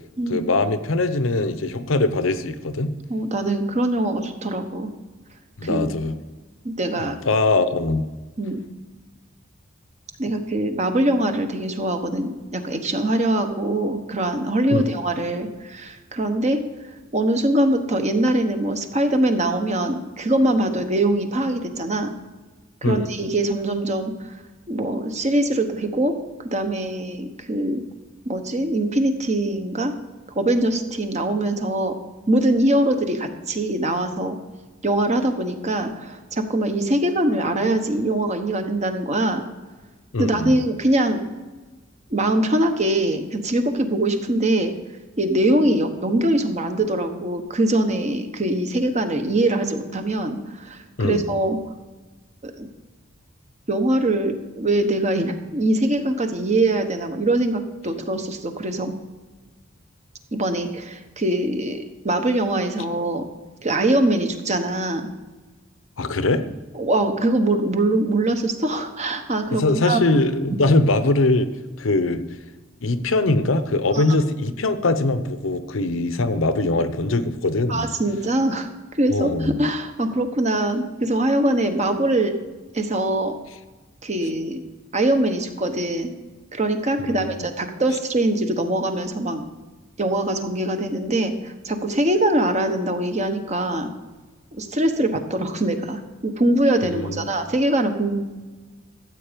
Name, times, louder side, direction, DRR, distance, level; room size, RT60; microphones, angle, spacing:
voice 1, 0.3-2.9 5.6-6.1 7.0-8.0 14.7-14.9 22.8-23.1 40.1-40.5 51.0-51.3 66.0-66.5 69.5-71.5 71.8-72.2 72.8-77.9 79.1-79.7 87.0-87.5 96.8-97.3, left 2 dB, 75° left, 11 dB, 0.8 m, -22 dB
voice 2, 3.1-4.9 5.6-5.9 6.6-7.2 8.4-8.6 10.2-16.6 17.1-22.1 22.8-24.3 24.7-26.2 26.5-27.8 28.2-29.9 30.3-31.9 32.3-34.4 34.8-39.5 40.2-41.2 42.1-44.7 45.2-51.6 52.4-52.7 53.7-58.9 60.3-63.3 63.6-65.1 66.7-70.0 73.9-74.0 77.7-82.4 82.7-83.4 84.0-84.6 84.9-86.1 86.5-89.4 90.0-93.9 94.5-98.1, right 1 dB, 35° right, 6 dB, 1.2 m, -22 dB
13.5 x 8.2 x 5.2 m, 1.3 s
head